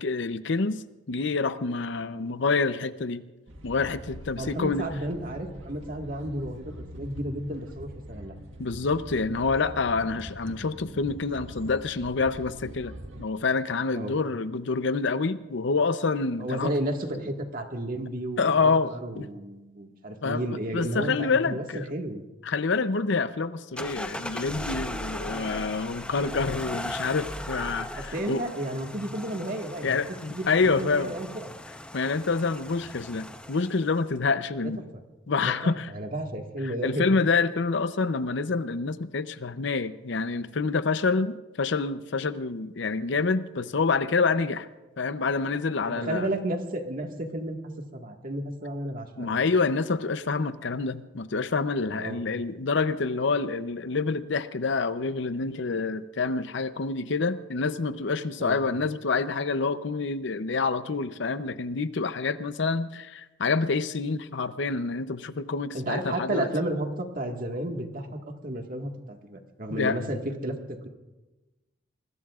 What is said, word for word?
ك- الكنز جه راح م- مغير الحته دي، مغير حته هو التمثيل محمد كوميدي. سعد ده انت عارف، محمد سعد ده عنده موهبه تمثيليه كبيره جدا بس هو مش مستغلها. بالظبط يعني هو لا انا ش... انا شفته في فيلم الكنز، انا ما صدقتش ان هو بيعرف يمثل كده، هو فعلا كان عامل اه الدور دور جامد قوي، وهو اصلا هو كان زانق اكتر. نفسه في الحته بتاعت الليمبي اه وبيهزر و- ومش عارف فاهم؟ ايه، يعني بس اللي هو انت خلي انت ممثل بالك، حلو. خلي بالك برضه هي افلام اسطوريه يعني الليمبي و... وكركر ومش عارف بس هي و... ليها يعني المفروض يكون لها مرايه بقى، يعني يعني المفروض تجيب افلام ايوه فاهم. الاول تقف. يعني انت مثلا بوشكاش ده، بوشكاش ده ما تزهقش ده منه. تحفه، ده تحفه، انا بعشق الفيلم ده الفيلم بجد. ده الفيلم ده اصلا لما نزل الناس ما كانتش فاهماه، يعني الفيلم ده فشل فشل فشل يعني جامد، بس هو بعد كده بقى نجح فاهم، بعد ما نزل على وخلي ال... بالك نفس نفس فيلم الحاسه السابعه، فيلم الحاسه السابعه ده انا بعشقه ما بعشقه ايوه الناس ما بتبقاش فاهمه الكلام ده، ما بتبقاش فاهمه ال... ال... اه ال- درجه اللي هو ال- ال- ليفل الضحك ده، او ليفل ان انت تعمل حاجه كوميدي كده، الناس ما بتبقاش مستوعبه، اه الناس بتبقى عايزه حاجه اللي هو كوميدي اللي هي على طول فاهم، لكن دي بتبقى حاجات مثلا حاجات بتعيش سنين حرفيا، ان انت بتشوف الكوميكس انت عارف بتاعتها لحد حتى الافلام دلوقتي. الهابطه بتاعت زمان بتضحك اكتر من الافلام الهابطه بتاعت دلوقتي، رغم دي ان مثلا في اختلاف تك...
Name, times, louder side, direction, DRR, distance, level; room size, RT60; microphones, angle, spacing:
voice 1, 0.0-3.2 3.6-4.9 8.6-12.9 13.2-16.7 18.4-19.3 20.2-21.8 22.4-28.4 29.8-31.1 31.9-34.8 35.3-35.9 36.6-44.7 45.0-46.3 49.2-66.5 69.7-70.0, left 4 dB, 65° left, 12 dB, 0.7 m, -27 dB
sound 1, 3.5-13.2, equal, 75° right, 1.7 m, -43 dB
voice 2, 4.4-8.3 13.9-14.1 16.4-22.2 27.9-30.0 30.3-31.5 35.4-37.1 45.9-47.6 47.9-49.4 52.0-52.2 58.4-58.6 65.7-70.9, right 1 dB, 45° right, 3 dB, 1.7 m, -32 dB
sound 2, 23.8-34.0, left 1 dB, 5° left, 0.8 m, -38 dB
25.5 x 21.0 x 2.4 m, 1.1 s
head